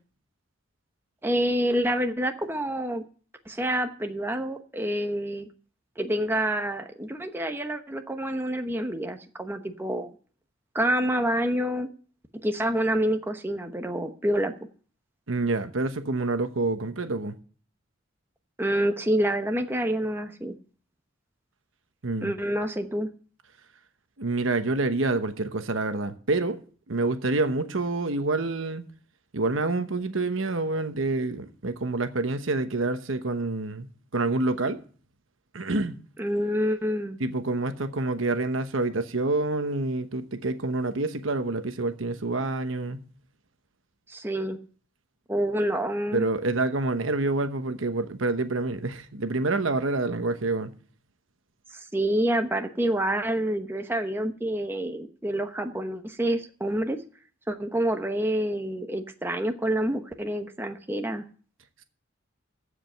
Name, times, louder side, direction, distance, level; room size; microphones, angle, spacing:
voice 1, 1.2-3.0 3.5-5.5 6.0-10.1 10.7-11.9 12.4-14.5 18.6-20.5 22.2-23.1 36.2-37.2 44.1-44.6 45.3-46.2 51.7-57.0 57.5-61.2, right 1 dB, 10° right, 1.0 m, -27 dB
voice 2, 15.3-17.3 22.0-22.3 24.2-26.6 26.9-28.8 29.3-34.8 35.5-36.0 37.2-43.0 46.1-50.7, right 2 dB, 80° right, 1.0 m, -27 dB
15.0 x 5.1 x 7.5 m
head